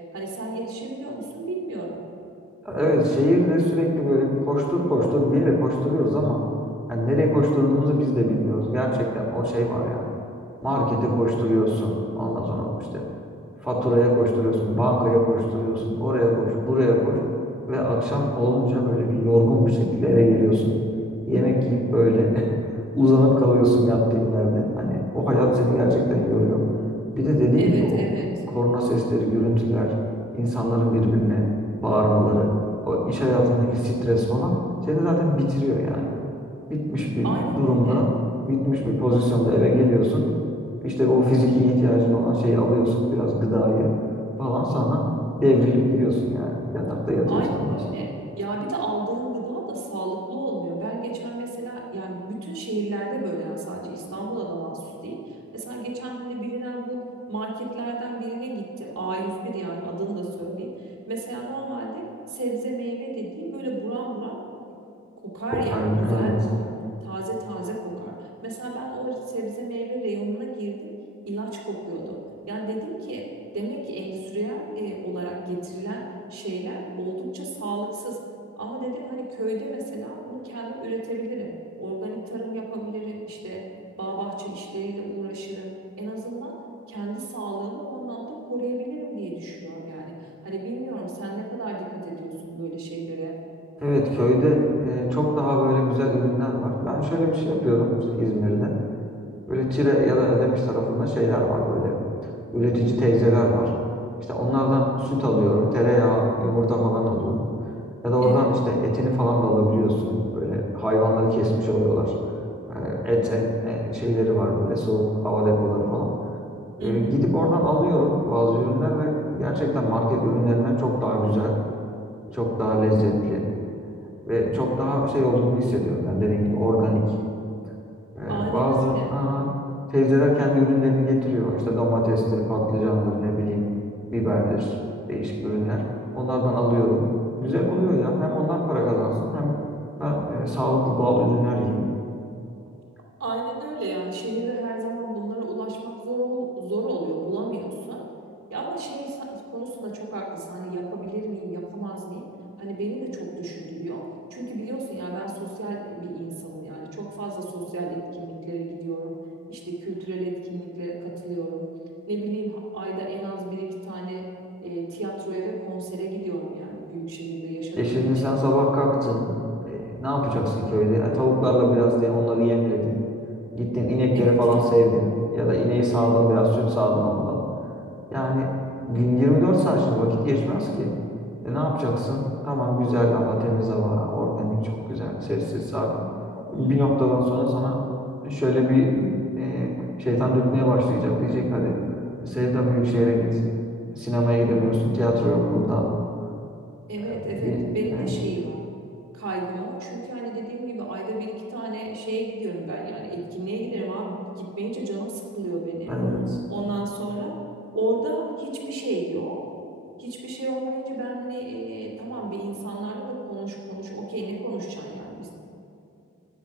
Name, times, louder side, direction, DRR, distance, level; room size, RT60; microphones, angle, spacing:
voice 1, 0.1-2.0 27.6-28.3 37.2-38.1 47.3-48.1 48.4-55.2 55.5-57.0 57.3-60.7 61.1-64.4 65.3-66.7 67.0-68.1 68.4-70.9 71.3-72.2 72.5-73.2 73.5-76.0 76.3-78.2 78.6-81.5 81.8-83.6 84.0-85.7 86.0-86.5 86.9-90.1 90.4-93.3 108.2-108.5 116.8-117.2 128.3-129.1 143.2-148.0 148.5-152.2 152.6-154.0 154.3-159.1 159.5-161.6 162.1-164.2 164.6-168.1 174.1-174.8 196.9-198.6 199.1-205.9 206.5-207.3 207.7-209.4 210.0-215.3, right 2 dB, 90° right, -2 dB, 2.4 m, -31 dB
voice 2, 2.6-6.4 6.9-10.1 10.6-13.0 13.6-17.2 17.7-20.7 21.3-22.6 22.9-26.6 27.1-27.9 28.5-29.9 30.3-31.4 31.8-32.5 32.8-34.6 34.8-36.1 36.7-38.1 38.4-40.3 40.8-43.9 44.4-45.1 45.4-47.7 65.7-66.3 93.8-98.7 99.5-102.0 102.5-103.7 104.3-107.5 108.0-112.1 112.7-116.1 116.8-121.6 122.3-123.4 124.3-127.0 128.1-129.5 129.9-133.7 134.1-134.7 135.1-135.8 136.1-137.0 137.4-139.5 140.0-141.8 167.7-169.4 169.6-173.0 173.5-177.4 178.1-178.5 178.9-180.9 181.4-184.6 184.9-186.1 186.3-187.8 188.2-189.1 189.4-189.7 190.0-191.8 192.2-193.3 193.9-195.9 197.1-197.6 197.9-198.1 205.9-206.4, equal, 5° right, -3 dB, 1.8 m, -22 dB
13.5 x 9.7 x 4.8 m, 2.6 s
head